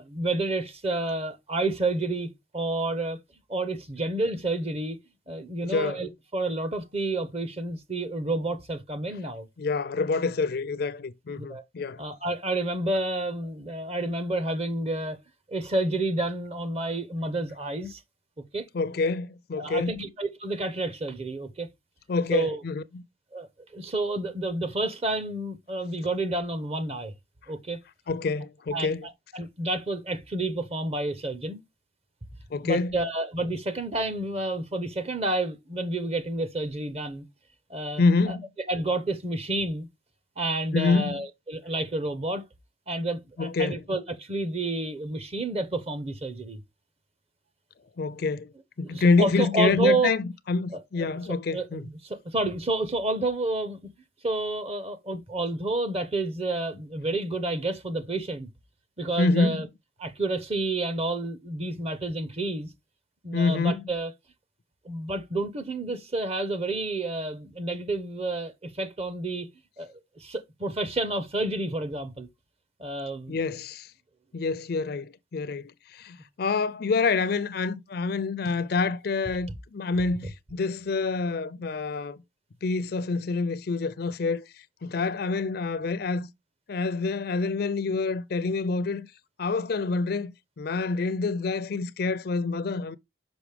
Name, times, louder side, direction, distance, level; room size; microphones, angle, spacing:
voice 1, 0.0-3.2 3.5-5.0 5.3-9.5 11.4-11.6 12.0-15.2 15.5-18.0 18.5-18.7 19.6-21.7 22.3-22.6 23.3-27.1 27.5-27.8 28.7-31.6 32.6-37.3 37.7-38.4 38.7-39.9 40.4-42.4 42.9-46.6 48.8-50.1 50.7-53.8 54.2-58.5 59.0-59.7 60.0-62.7 63.2-64.1 64.8-69.5 69.8-72.3 72.8-73.4, right 2 dB, 30° right, 0.8 m, -30 dB
voice 2, 5.6-6.1 9.6-12.0 18.7-19.9 22.1-23.0 28.1-29.1 32.5-32.9 38.0-38.4 40.7-41.0 43.4-43.8 48.0-48.5 48.8-51.9 59.2-59.6 63.3-63.8 73.3-73.9 74.3-82.2 82.6-84.4 84.8-86.3 86.7-89.1 89.4-93.0, left 4 dB, 50° left, 0.4 m, -27 dB
6.1 x 5.3 x 3.3 m
head